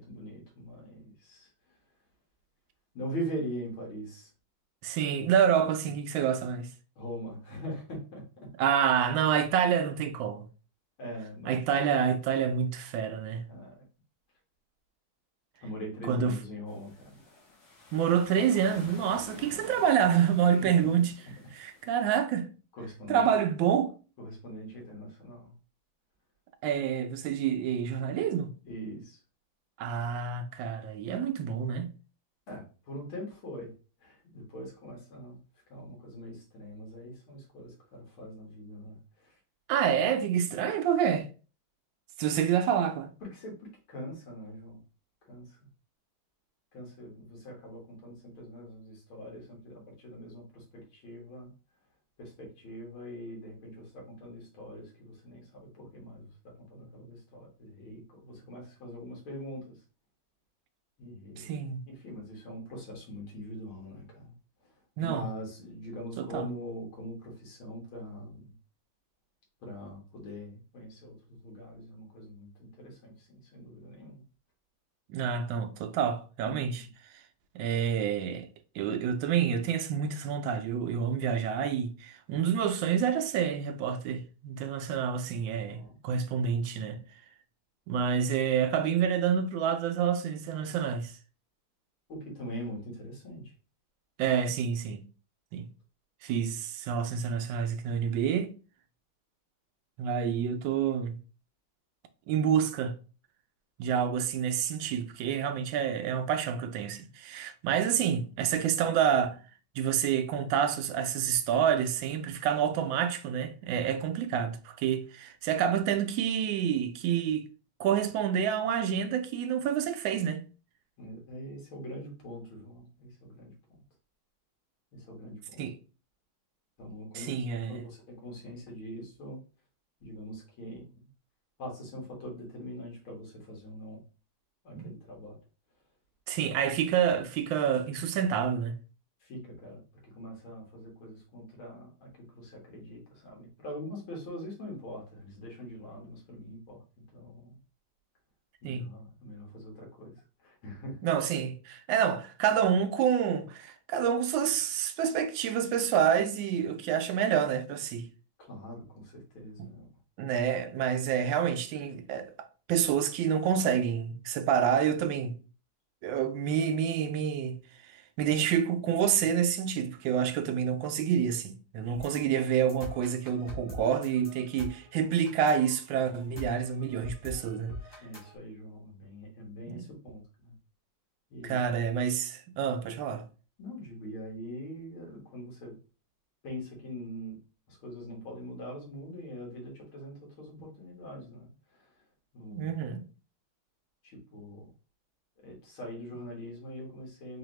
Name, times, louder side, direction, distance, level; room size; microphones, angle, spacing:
voice 1, 0.0-1.5 2.9-4.3 7.0-8.5 11.0-11.6 13.5-13.8 15.6-16.9 19.4-19.6 20.5-20.9 22.7-23.3 24.2-25.5 28.7-29.2 32.5-33.7 34.0-35.4 35.7-39.4 43.2-44.8 45.3-45.6 46.7-51.5 52.2-59.8 61.0-61.6 61.9-64.3 64.6-68.5 69.6-74.2 76.4-76.9 85.7-86.0 92.1-93.5 121.0-123.5 124.9-125.7 126.8-129.4 130.0-131.1 131.6-134.0 134.6-135.4 136.3-136.5 139.2-147.6 148.6-151.0 158.4-159.9 171.8-171.9 178.0-180.5 181.3-181.6 183.6-185.8 186.4-187.4 187.7-192.0 192.3-192.7 194.0-194.7 195.4-197.4, equal, 80° left, 2.4 m, -43 dB
voice 2, 4.8-6.7 8.6-10.5 11.5-13.5 16.1-16.4 17.9-21.1 21.6-22.5 23.1-23.9 26.6-28.5 29.8-31.9 39.7-41.3 42.2-43.1 61.4-61.9 65.0-65.3 66.2-66.5 75.1-76.8 77.5-78.5 78.7-87.0 87.9-91.1 94.2-95.0 95.5-95.7 96.2-98.5 100.0-101.1 102.3-103.0 103.8-109.4 109.7-117.5 117.8-120.4 125.6-125.7 127.1-127.8 134.7-135.0 136.3-138.8 148.6-148.9 151.0-158.1 159.6-159.7 160.2-162.3 162.7-165.4 166.0-167.6 167.9-177.8 179.7-179.8 181.4-183.3 192.4-193.0, right 8 dB, 75° right, 1.2 m, -28 dB
sound 1, 16.7-22.1, left 3 dB, 45° left, 1.4 m, -50 dB
sound 2, 171.9-178.3, equal, 25° left, 0.6 m, -43 dB
4.6 x 2.6 x 3.1 m
omnidirectional pair, 2.2 m